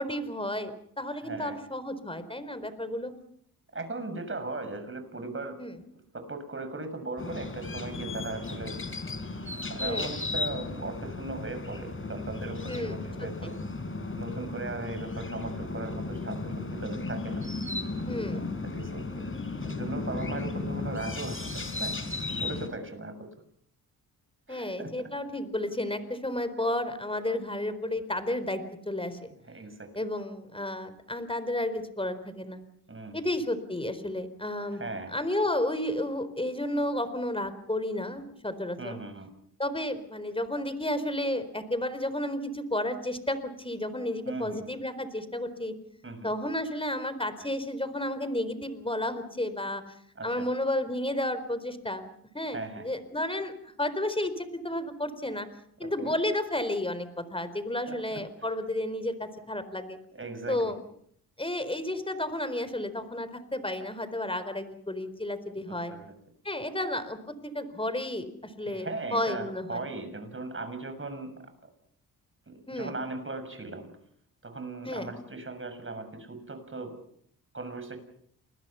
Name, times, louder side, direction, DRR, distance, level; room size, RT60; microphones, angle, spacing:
voice 1, 0.0-3.1 5.6-5.7 9.8-10.1 12.6-13.1 13.4-13.5 18.1-18.5 24.5-29.3 29.9-32.6 33.1-34.8 35.1-39.0 39.6-45.7 46.2-49.8 50.2-52.1 52.3-55.5 55.8-60.0 60.5-60.8 61.4-65.9 66.4-69.8 72.7-72.9 74.8-75.1, left 1 dB, 15° left, 12 dB, 4.4 m, -32 dB
voice 2, 1.2-1.6 3.7-5.6 5.9-8.8 9.7-13.5 14.2-17.4 18.3-18.5 18.7-19.3 19.6-22.0 22.4-23.2 24.5-24.9 29.5-29.9 32.9-33.3 34.7-35.1 38.8-39.3 44.3-44.7 46.0-46.3 50.2-50.5 52.5-52.9 55.8-56.1 57.9-58.2 60.1-60.7 65.7-66.1 68.6-71.3 72.5-73.9 74.4-76.9 77.5-78.0, right 3 dB, 30° right, 8 dB, 6.9 m, -38 dB
sound 1, 7.2-22.7, left 3 dB, 30° left, 4.8 m, -35 dB
28.5 x 21.5 x 5.9 m, 0.68 s
supercardioid pair, 50°, 42 cm